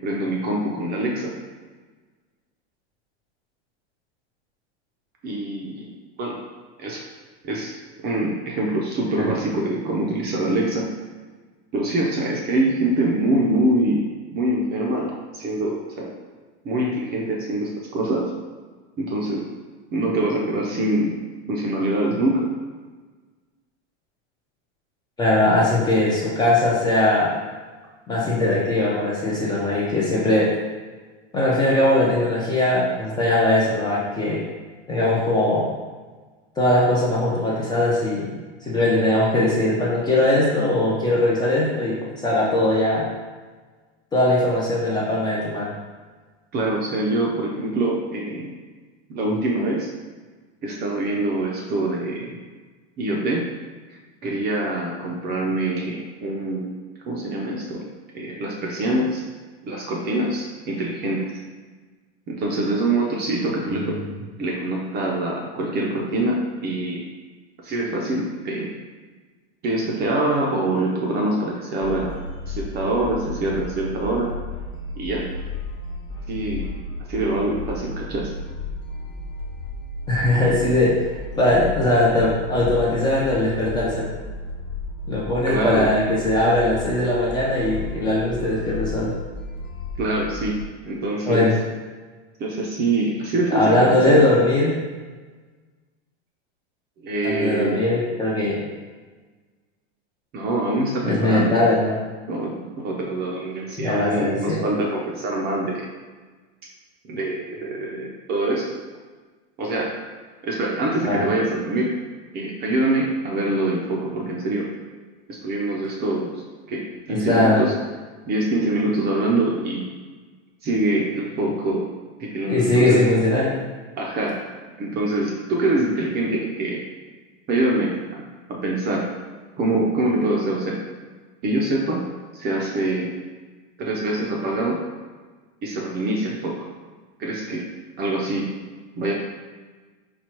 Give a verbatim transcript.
Prendo mi compu con la Alexa. Y bueno, eso es un ejemplo súper básico de cómo utilizar Alexa. Pero sí, o sea, es que hay gente muy, muy, muy enferma haciendo, o sea, muy inteligente haciendo estas cosas. Entonces, no te vas a quedar sin funcionalidades nunca. Claro, hace que su casa sea más interactiva, por así decirlo, ¿no? Y que siempre, bueno, al fin y al cabo la tecnología nos está llevando a eso, ¿no? A que tengamos como todas las cosas más automatizadas y simplemente tengamos que decidir, bueno, quiero esto o quiero revisar esto y salga todo ya, toda la información en la palma de tu mano. Claro, o sea, yo, por ejemplo, eh, la última vez que estaba viendo esto de IoT, quería comprarme un, ¿cómo se llama esto? Eh, las persianas, las cortinas inteligentes. Entonces es un motorcito que tú le, co- le conectas a cualquier cortina y así de fácil te pides que te abra o le programas para que se abra a cierta hora, se cierre a cierta hora y ya. Así, así de algo fácil, ¿cachas? Así de, para, o sea, te- automatizar al despertarse. Lo pones Claro, para que se abra a las seis de la mañana y, y la luz te despierte solo. claro, sí. Bueno, Entonces, es así, así de fácil. hablando de dormir, hablando de Eh, dormir, creo que no, aún está es muy temprano. tarde, ¿no? No, no te lo dormir. Sí, Ya, aún sí, nos sí. falta conversar más de, de, de todo esto. O sea, espera, antes de que te Claro. vayas a dormir, eh, ayúdame a verlo en foco, porque en serio, estuvimos estos, ¿qué? quince minutos, Está, diez quince minutos hablando y sigue el foco y titulando sigue sin cosas. funcionar. Ajá. Entonces, tú que eres inteligente, eh, ayúdame a, a pensar cómo, cómo lo puedo hacer. O sea, que yo sepa, se hace tres veces apagado y se reinicia el foco. ¿Crees que algo así vaya?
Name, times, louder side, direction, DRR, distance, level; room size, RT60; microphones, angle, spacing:
voice 1, 0.0-1.3 5.2-6.4 6.8-7.0 7.4-7.7 8.0-10.9 11.7-14.1 14.3-16.1 16.6-18.3 19.0-19.5 19.9-21.1 21.5-22.5 46.5-48.5 49.1-49.9 50.6-52.4 53.0-53.4 54.2-56.7 57.0-57.8 58.1-59.2 59.7-61.3 62.3-63.9 64.4-67.0 67.6-68.7 69.6-72.2 72.5-74.3 75.0-75.3 76.3-76.7 77.1-78.3 85.5-85.9 90.0-90.6 90.9-91.5 92.4-94.2 97.0-97.8 100.3-101.6 102.3-105.9 107.1-108.8 109.6-109.9 110.4-111.9 112.3-114.6 115.3-116.3 116.7-116.8 117.1-117.7 118.3-119.9 120.6-121.8 122.2-123.0 124.0-124.4 124.8-126.8 127.5-128.3 128.6-129.1 129.6-130.8 131.4-132.0 132.3-133.1 133.8-134.8 135.6-136.7 137.2-137.6 138.0-138.5 139.0-139.1, right 2 dB, 30° right, -1 dB, 0.6 m, -24 dB
voice 2, 25.2-27.4 28.1-30.5 31.3-34.4 34.9-35.7 36.6-43.1 44.1-45.8 63.8-63.9 80.1-81.1 81.4-84.2 85.1-89.1 91.3-91.6 93.5-94.8 97.2-98.7 101.0-102.0 103.8-104.6 111.0-111.2 117.1-117.7 122.5-123.5, left 1 dB, 10° left, -5 dB, 0.6 m, -20 dB
sound 1, 71.8-90.6, left 2 dB, 70° left, 1.1 m, -33 dB
4.5 x 2.4 x 4.4 m, 1.4 s
supercardioid pair, 145°, 35 cm